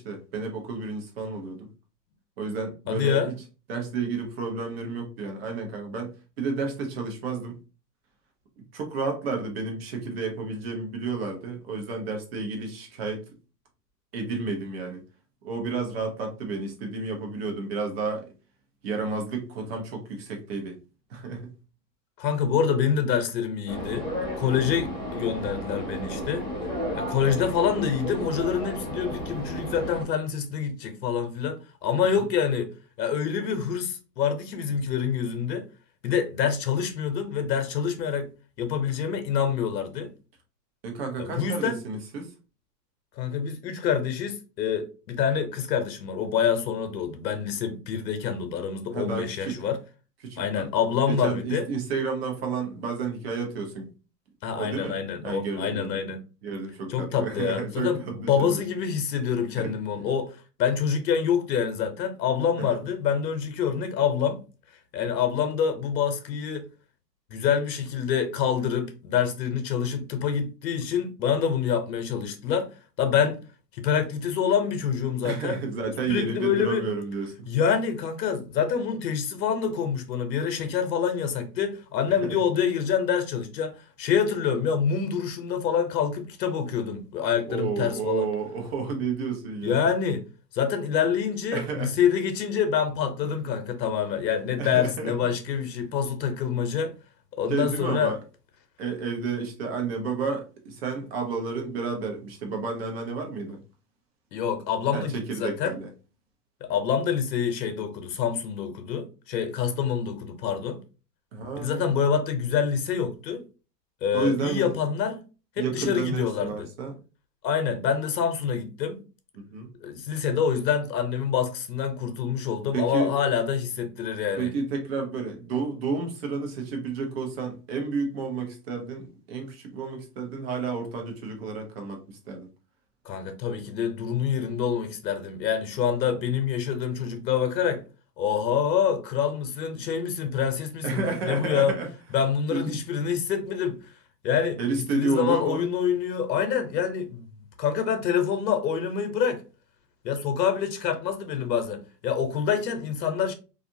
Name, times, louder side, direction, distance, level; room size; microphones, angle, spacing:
voice 1, 0.0-1.7 2.4-3.3 3.7-6.1 6.4-7.6 8.6-13.3 14.1-15.0 15.4-18.3 18.8-20.8 21.1-21.5 32.1-32.2 40.8-42.3 48.9-49.6 50.2-50.7 51.1-53.9 54.6-55.0 55.2-56.0 56.4-58.6 59.6-59.7 62.6-62.8 75.2-77.5 87.5-89.8 91.5-91.9 93.2-93.6 94.6-95.3 97.5-98.2 98.8-103.6 104.9-105.9 111.3-112.0 114.1-114.7 115.6-117.0 119.3-119.7 122.7-123.1 124.4-132.5 140.8-141.9 142.5-142.8 144.6-145.7, right 4 dB, 40° right, 0.7 m, -31 dB
voice 2, 2.9-3.3 22.2-26.5 26.9-32.7 33.0-35.7 36.0-38.3 38.6-40.1 41.2-41.8 43.2-49.8 50.4-51.7 54.4-56.2 56.9-64.4 64.9-66.7 67.3-72.7 73.0-73.4 73.7-75.6 76.1-76.8 77.5-88.3 89.6-90.3 90.5-96.9 97.3-98.1 104.3-105.8 106.6-110.8 111.6-113.4 114.0-115.2 115.6-116.7 117.4-119.0 119.8-124.5 133.0-137.8 138.2-141.7 142.1-143.8 144.2-147.3 147.6-149.4 150.0-153.3, left 7 dB, 80° left, 0.8 m, -26 dB
sound 1, 23.7-30.0, equal, 5° left, 0.4 m, -33 dB
2.6 x 2.4 x 2.6 m
hypercardioid pair, 165°, 50 cm